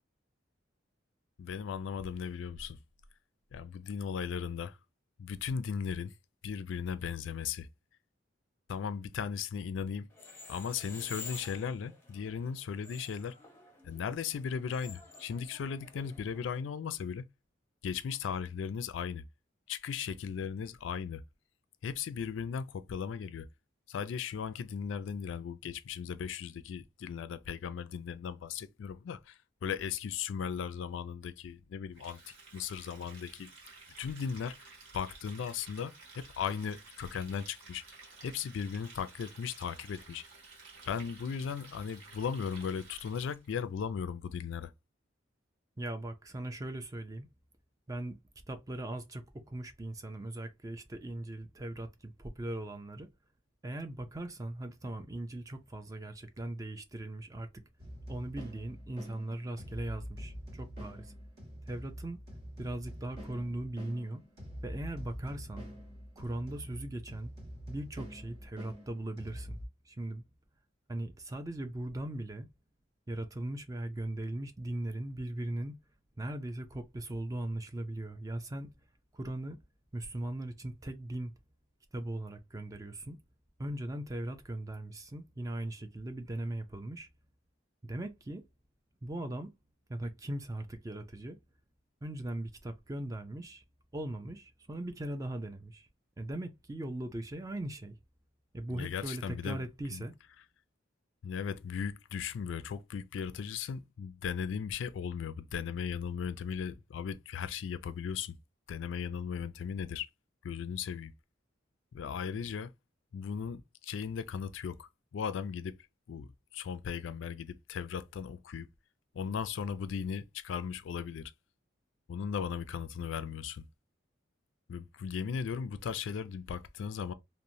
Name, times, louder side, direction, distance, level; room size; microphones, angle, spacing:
voice 1, 1.4-2.8 3.5-4.8 5.2-6.1 6.4-7.7 8.7-10.1 10.5-13.4 13.8-17.3 17.8-19.2 19.7-21.2 21.8-23.5 23.9-33.5 34.0-34.7 34.9-37.8 38.2-40.2 40.9-44.7 98.7-99.7 99.9-100.0 101.2-108.3 108.7-110.1 110.4-111.1 111.9-112.7 113.1-115.8 116.1-116.3 116.5-118.7 119.1-121.3 122.1-123.7 124.7-127.1, left 7 dB, 75° left, 0.3 m, -37 dB
sound 1, 10.1-16.6, left 4 dB, 10° left, 0.7 m, -50 dB
Water tap faucet, 31.9-43.5, right 3 dB, 75° right, 1.2 m, -54 dB
voice 2, 45.8-47.3 47.9-48.2 48.5-53.1 53.6-57.6 58.1-61.1 61.7-62.2 62.6-64.2 64.6-65.6 66.2-67.3 67.7-69.6 69.9-70.2 70.9-72.5 73.1-75.8 76.2-78.7 79.1-79.6 79.9-81.3 81.9-83.2 83.6-87.1 87.8-88.4 89.0-89.5 89.9-91.4 92.0-93.6 93.9-95.9 96.2-97.9 98.5-100.1, right 1 dB, 20° right, 0.4 m, -39 dB
sound 2, 57.8-69.7, equal, 50° right, 1.4 m, -46 dB
3.0 x 2.1 x 2.6 m
head